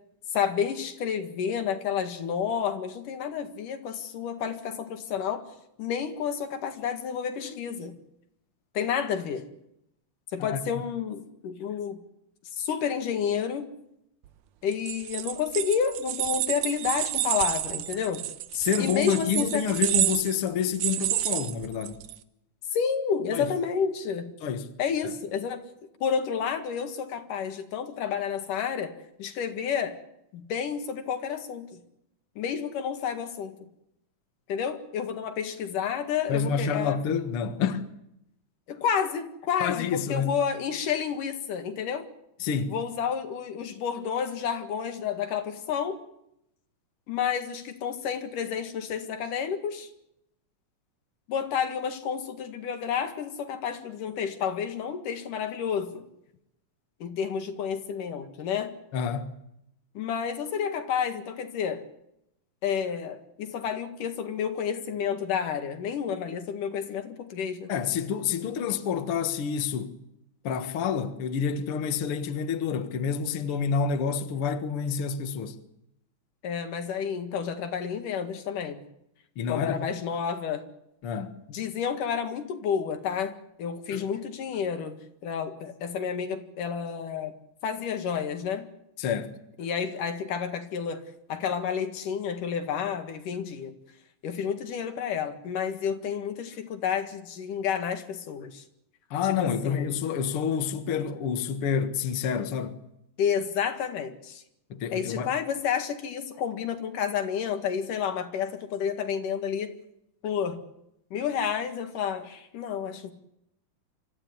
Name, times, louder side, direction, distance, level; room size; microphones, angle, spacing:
voice 1, 0.3-5.4 5.8-7.9 8.8-9.5 10.3-12.0 12.5-13.7 14.6-18.2 18.8-19.7 22.7-24.3 24.8-25.7 26.0-30.0 30.3-31.8 32.4-33.6 34.5-37.0 38.7-42.1 42.7-46.0 47.1-49.9 51.3-56.0 57.0-58.7 60.0-61.8 62.6-67.7 76.4-78.8 79.5-80.7 81.5-83.3 83.6-87.4 87.6-88.7 89.6-91.0 91.3-93.8 94.2-98.6 99.4-99.9 103.2-104.4 104.9-109.7 110.2-110.6 111.1-113.1, left 7 dB, 80° left, 3.4 m, -30 dB
sound 1, 14.7-22.2, right 14 dB, 80° right, 2.6 m, -29 dB
voice 2, 18.5-22.0 23.3-23.5 24.4-24.7 36.3-37.8 39.6-40.4 42.4-42.7 58.9-59.3 67.7-69.9 70.4-75.6 79.4-79.8 81.0-81.3 83.9-84.1 89.0-89.4 99.1-102.8 104.7-105.3, left 7 dB, 50° left, 2.1 m, -28 dB
25.5 x 15.0 x 9.6 m
omnidirectional pair, 3.6 m